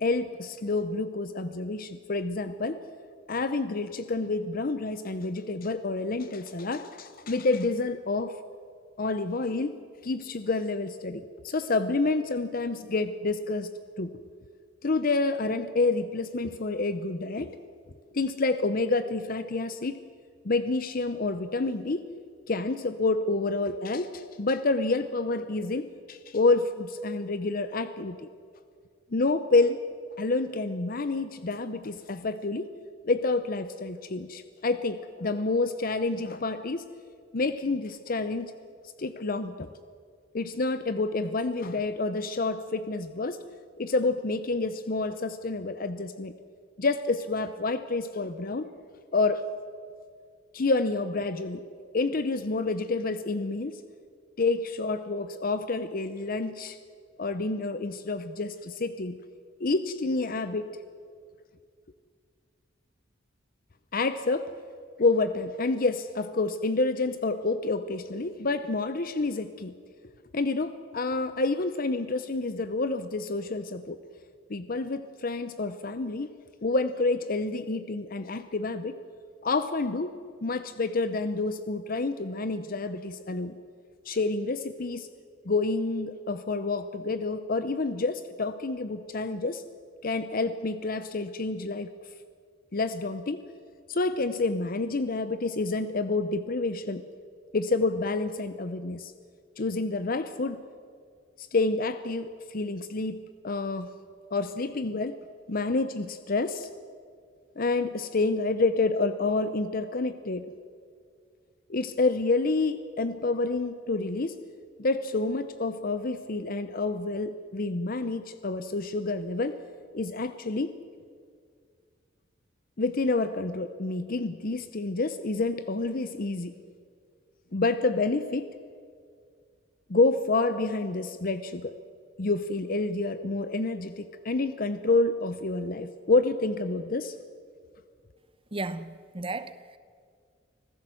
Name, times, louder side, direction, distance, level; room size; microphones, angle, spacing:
voice 1, 0.0-2.8 3.3-8.4 9.0-9.7 10.0-13.7 14.0-14.2 14.8-17.5 18.1-20.0 20.4-22.0 22.5-28.3 29.1-29.8 30.2-32.7 33.1-36.9 37.3-38.5 39.0-39.7 40.3-43.4 43.8-46.3 46.8-48.7 49.1-49.4 50.5-51.6 51.9-53.8 54.4-56.8 57.2-59.2 59.6-60.7 63.9-64.5 65.0-69.7 70.3-74.0 74.5-76.3 76.6-78.9 79.4-83.6 84.1-85.1 85.5-89.6 90.0-91.9 92.7-93.4 93.9-97.0 97.5-99.1 99.6-100.6 101.4-103.9 104.3-105.2 105.5-106.7 107.6-110.5 111.7-114.4 114.8-119.6 119.9-120.7 122.8-126.6 127.5-128.5 129.9-131.8 132.2-137.2, left 3 dB, 50° left, 0.8 m, -28 dB
voice 2, 138.5-139.8, right 2 dB, 30° right, 0.9 m, -35 dB
25.5 x 15.5 x 7.7 m
head